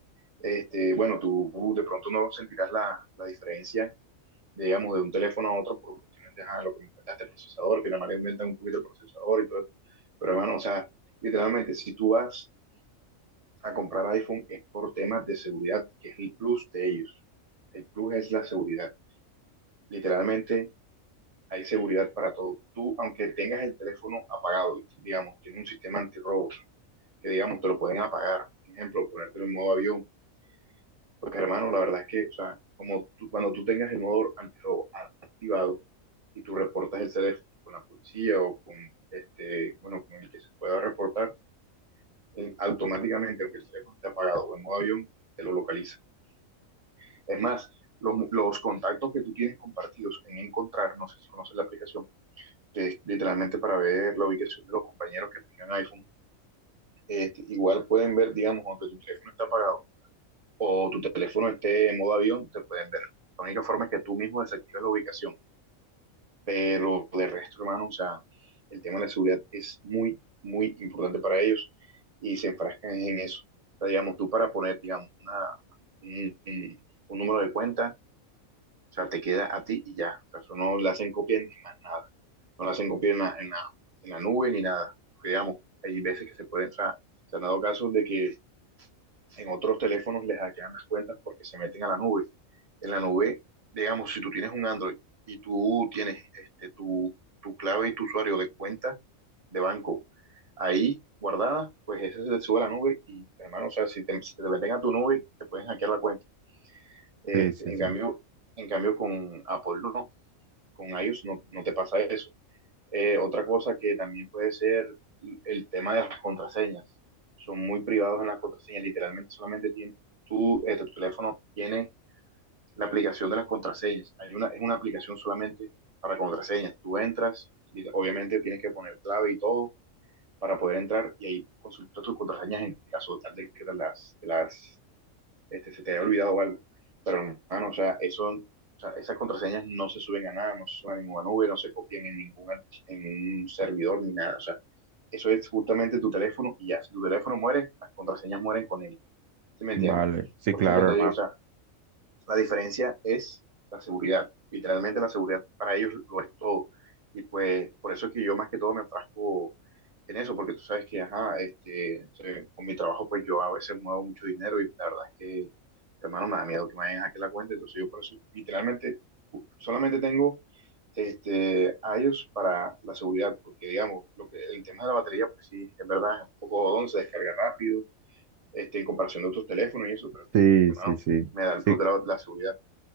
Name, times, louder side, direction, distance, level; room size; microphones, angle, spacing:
voice 1, 0.4-3.9 4.6-6.0 6.2-8.8 9.1-9.6 10.2-10.9 11.2-12.5 13.6-17.1 17.7-18.9 19.9-20.7 21.5-26.6 27.2-28.5 28.7-30.0 31.3-33.0 33.3-35.1 35.4-35.8 36.3-37.4 37.7-40.3 40.6-41.3 42.3-45.1 45.4-46.0 47.0-47.7 48.0-52.0 52.4-56.0 57.1-59.8 60.6-63.1 63.4-65.3 66.5-68.2 68.7-70.1 70.4-71.7 72.2-73.4 73.8-75.5 76.0-76.7 77.1-77.9 78.9-82.1 82.6-83.7 84.0-84.9 85.2-85.6 85.8-86.9 87.3-88.3 89.3-92.2 92.8-93.4 93.7-94.9 95.3-97.1 97.4-99.0 99.5-100.0 100.6-101.0 101.2-105.2 105.5-106.2 106.9-108.2 108.6-110.1 110.8-112.3 112.9-114.9 115.2-116.8 117.5-119.9 120.3-121.9 122.8-125.7 126.0-127.4 127.7-129.7 130.4-134.7 135.5-136.6 137.1-138.4 138.8-142.6 142.9-144.6 145.1-147.7 148.0-148.9 149.6-150.0 150.5-151.3 152.3-153.4 153.7-156.6 157.1-159.5 160.1-165.5 166.0-168.9 169.6-170.4 171.0-173.3 173.6-177.8 178.5-180.2 180.8-180.9 181.3-182.5, right 4 dB, 30° right, 1.2 m, -30 dB
voice 2, 149.8-151.1 180.3-181.2 181.7-181.8, right 9 dB, 75° right, 1.0 m, -23 dB
4.3 x 3.0 x 3.5 m
omnidirectional pair, 1.4 m